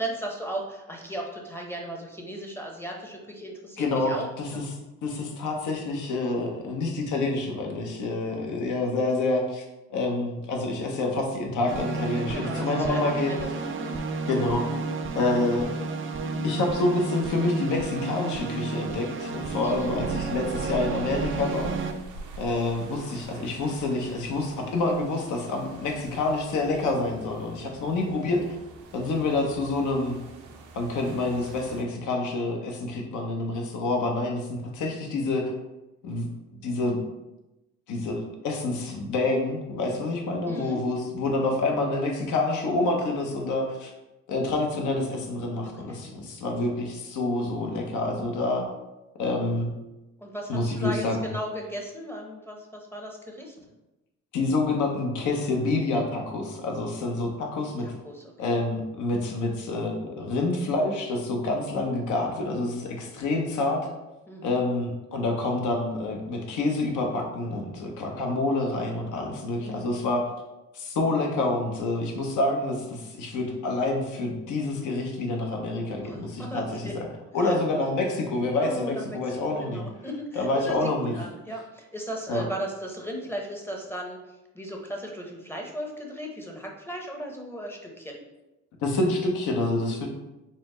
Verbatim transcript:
Jetzt sagst du auch: „Ah, ich gehe auch total gerne mal so chinesische, asiatische Küche interessiert mich Genau, auch“, das ne? ist das ist tatsächlich, äh, nicht die italienische, weil ich, äh, ja sehr, sehr ähm, also, ich esse ja fast jeden Tag dann italienisch, wenn ich zu meiner Mama gehe. Genau. Äh, ich habe so 'n bisschen für mich die mexikanische Küche entdeckt, vor allem als ich letztes Jahr in Amerika war. Äh, wusste ich also, ich wusste nicht also, ich wus habe immer gewusst, dass am mexikanisch sehr lecker sein soll und ich habe es noch nie probiert. Dann sind wir da zu so 'nem man könnte meinen, das beste mexikanische Essen kriegt man in 'nem Restaurant, aber nein, das sind tatsächlich diese w diese diese Essenswägen, weißt du, was ich meine? Wo Mhm. wo's wo dann auf einmal 'ne mexikanische Oma drin ist und da, äh, traditionelles Essen drin macht und das das war wirklich so, so lecker. Also, da, ähm, Und was muss hast du ich da wirklich jetzt sagen genau gegessen? Ähm, was was war das Gericht? Die sogenannten Quesabirria-Tacos. Also, es sind so Tacos mit Tacos, okay. ähm, mit mit, äh, Rindfleisch, das so ganz lang gegart wird. Also, es ist extrem zart, Mhm. ähm, und da kommt dann, äh, mit Käse überbacken und, äh, Guacamole rein und alles Mögliche. Also, es war so lecker und, äh, ich muss sagen, dass das ich würde allein für dieses Gericht wieder nach Amerika gehen, muss ich tatsächlich Okay. sagen. Oder sogar nach Mexiko, wer weiß, in Oh, nach Mexiko war ich auch Mexiko, noch nie. genau. Da war ich Das auch sieht noch gut nicht. an, ja. Ist das äh, Ja. war das das Rindfleisch ist das dann wie so klassisch durch 'n Fleischwolf gedreht, wie so 'n Hackfleisch oder so, äh, Stückchen? Das sind Stückchen, also, das wird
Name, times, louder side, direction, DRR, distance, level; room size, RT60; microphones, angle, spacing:
voice 1, 0.0-4.3 12.2-13.9 19.6-19.9 40.4-40.8 45.6-46.0 50.2-53.6 58.0-58.3 64.3-64.6 69.5-69.9 76.0-77.0 77.4-77.8 78.6-79.3 79.6-84.2 84.5-88.2, equal, 10° left, 0 dB, 0.6 m, -36 dB
voice 2, 3.8-4.6 5.0-9.6 9.9-13.3 14.3-14.6 15.1-15.7 16.4-21.7 22.4-28.6 28.9-30.2 30.7-35.5 36.0-37.0 37.9-43.9 44.3-48.6 49.2-49.7 50.5-51.3 54.3-57.9 58.4-63.8 64.4-70.2 70.7-76.9 77.3-79.8 80.3-81.1 82.3-82.4 88.8-90.1, left 2 dB, 80° left, 1 dB, 0.9 m, -27 dB
sound 1, 11.7-21.9, right 3 dB, 45° right, 0.5 m, -32 dB
sound 2, 19.3-31.8, right 4 dB, 85° right, 0.6 m, -44 dB
4.1 x 2.1 x 3.7 m, 0.98 s
cardioid pair, 90°, 30 cm